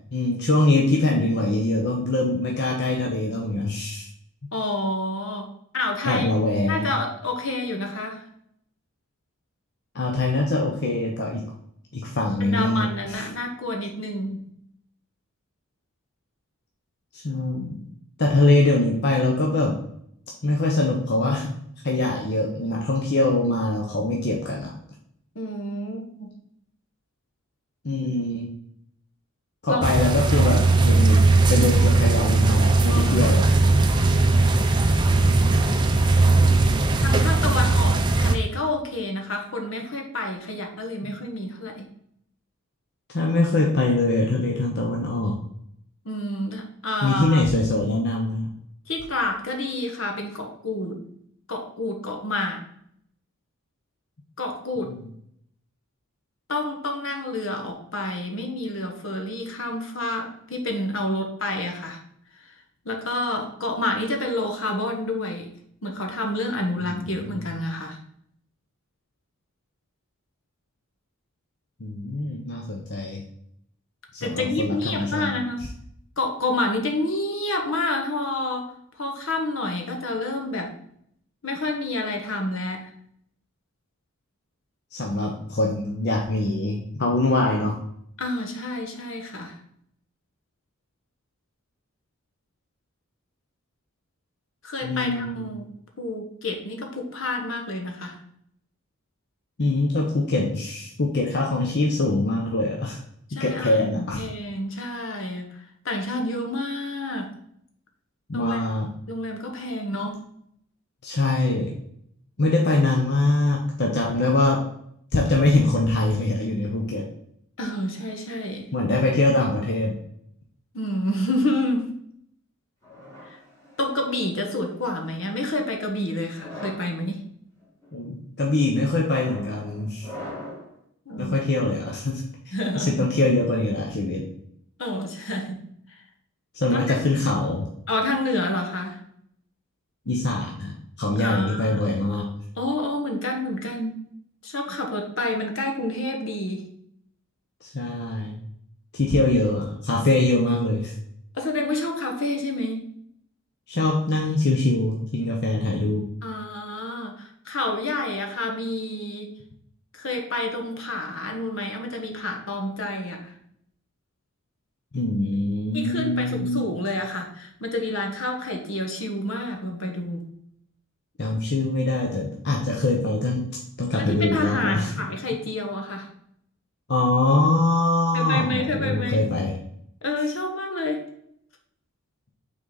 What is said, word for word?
อืมช่วงนี้ที่แผ่นดินไหวเยอะๆก็เริ่มไม่กล้าใกล้ทะเลแล้วเหมือนกันอ๋ออ่าวไทยแอบระแวงน่าจะโอเคอยู่นะคะอ่าวไทยน่าจะโอเคแต่อีกอีกฝั่งหอันดานึ่งนี่มันน่ะน่าน่ากลัวนิดนึงใช่แต่ทะเลเดี๋ยวนี้ไปแล้วก็แบบไม่ค่อยสนุกเพราะว่าขยะเยอะนักท่องเที่ยวมาแล้วเขาไม่เก็บกันอ่ะอืมอืมพอเราไปแล้วก็คือแบบเห็นเป็นเดินบนไทยเรามาไม่ได้เที่ยวอะทางภาคตะวันออกทะเลก็โอเคนะคะคนไม่ค่อยไปขยะก็เลยไม่ค่อยมีเท่าไหร่ถ้าไม่เคยไปเลยอะทะเลทางตะวันออกอืมอ่า มีที่ไหนสวยๆแนะนำไหมที่ตราดก็ดีค่ะเป็นเกาะกูดเกาะกูดเกาะหมากเกาะกูดต้องต้องนั่งเรือออกไปไม่มีเรือเฟอร์รี่ข้ามฟากที่เป็นเอารถไปอะค่ะแล้วก็เกาะหมากนี่จะเป็นโลคาร์บอนด้วยเหมือนเขาทำเรื่องอนุรักษ์เยอะเหมือนกันนะคะอืมน่าสนใจแต่จะเงีสำหรับคนรักธรยบๆมารมชาติกนะคะเกาะเกาะหมากนี่จะเงียบมากพอพอค่ำหน่อยก็จะเริ่มแบบไม่ค่อยมีอะไรทำแล้วสำหรับคนอยากหนีความวุ่นวายเนาะอ่าใช่ใช่ค่ะ เคยอืไปทางมภูเก็ตนี่ก็พลุกพล่านมากเลยนะคะอืมแต่ภูเก็ตภูเก็ตค่าครองชีพสูงมากเลยอะภูใช่เก็ตแพอาหารงอ่ะเองใช่ต่างชาติเยอะมากโรงแรมมากโรงแรมก็แพงเนาะใช่ไม่ได้ไปนานมากแต่จำได้ว่าแทบจะไม่เห็นคนไทยเลยอะอยู่ในภูเก็ตเออใช่ใช่เหมือนได้ไปเที่ยวต่างประเทศอืมตรงกระบี่จะสวยกว่าไหมอะไม่เคยไปกระบี่เลยค่ะเคยไปไหมอืมกระบี่ไม่ค่อยไปเหมือนกันอืม ไม่ค่อยเที่ยวเลยอ่ะรู้สึกต้องเที่ยวเยอะกว่านี้ละชีวิตเออใช่ส่วนมากจะขึ้นเขาเอาทางเหนือเหรอคะอีสานนะเขาใหอ่ญ่นี่ไปบ่าอยมากอ๋ออ๋อเหมือนกันเหมือนกันชอบขับรถไปมันใกล้กรุงเทพดีใช่ที่เที่ยวเยอะอะคาเฟ่เยอะมากเลย แสดงว่าชอบคาเฟ่ใช่ไหม ชอบนั่งชิลๆกินกาแฟถ่ายรูปอ่าเขาใหญ่อะค่ะมีเคยไปตรงผานู่นไหมอ่ะมันจะมีผาตอมใจอะอืที่ขึ้นไปมสูงๆเลยอะค่ะมันจะมีร้านข้าวไข่เจียวชิลมากลองไปดูจำชื่อไม่ได้แต่อาจจะเคยไปต้องต้องกลับไปดูอันที่เป็นทอีกรอบนะหารขายไข่เจียวอะค่ะอ๋อเคยไปไหมเคยไปไหมเคยไปเออชอบมากเลย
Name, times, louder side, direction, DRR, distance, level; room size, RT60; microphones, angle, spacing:
voice 1, 0.1-4.1 6.0-6.9 9.9-11.4 11.9-13.2 17.1-17.9 18.2-19.8 20.4-21.5 21.8-24.7 27.8-28.5 29.6-33.5 41.0-41.1 43.1-45.3 47.0-48.5 54.9-55.0 66.8-67.5 71.8-73.2 74.1-75.3 84.9-87.8 94.8-95.5 99.6-103.0 103.4-104.2 108.3-108.9 111.0-111.7 112.4-114.6 115.1-117.1 118.7-120.0 127.9-130.1 131.2-134.3 136.5-137.7 140.1-142.3 147.6-148.4 148.9-150.9 153.7-156.1 164.9-166.7 171.2-174.9 176.9-179.5, left 2 dB, 50° left, 0 dB, 0.8 m, -23 dB
voice 2, 4.5-6.3 6.7-8.3 12.4-14.4 25.3-26.3 29.7-30.0 32.9-33.9 37.0-41.9 46.0-47.4 48.9-51.0 51.5-52.6 54.4-54.9 56.5-62.0 62.3-62.5 62.8-65.5 65.8-68.0 74.2-75.7 76.2-80.7 81.4-82.9 88.2-89.6 94.6-98.2 103.3-107.3 108.3-110.2 117.6-118.7 120.7-121.9 123.2-123.4 123.8-127.2 131.1-131.5 132.5-133.1 134.8-135.6 135.9-136.0 136.7-137.1 137.9-139.0 141.2-141.8 142.6-144.1 144.4-146.6 151.3-152.9 156.2-159.4 159.9-163.3 165.7-170.3 173.9-176.1 178.1-179.2 180.0-181.1, left 2 dB, 70° left, 3 dB, 1.2 m, -29 dB
sound 1, 29.8-38.4, right 2 dB, 20° right, 0.5 m, -18 dB
sound 2, 122.8-124.2 125.0-125.4 126.2-126.9 127.6-127.9 128.9-130.7, left 1 dB, 15° left, 2.3 m, -41 dB
6.0 x 4.0 x 3.9 m, 0.69 s
head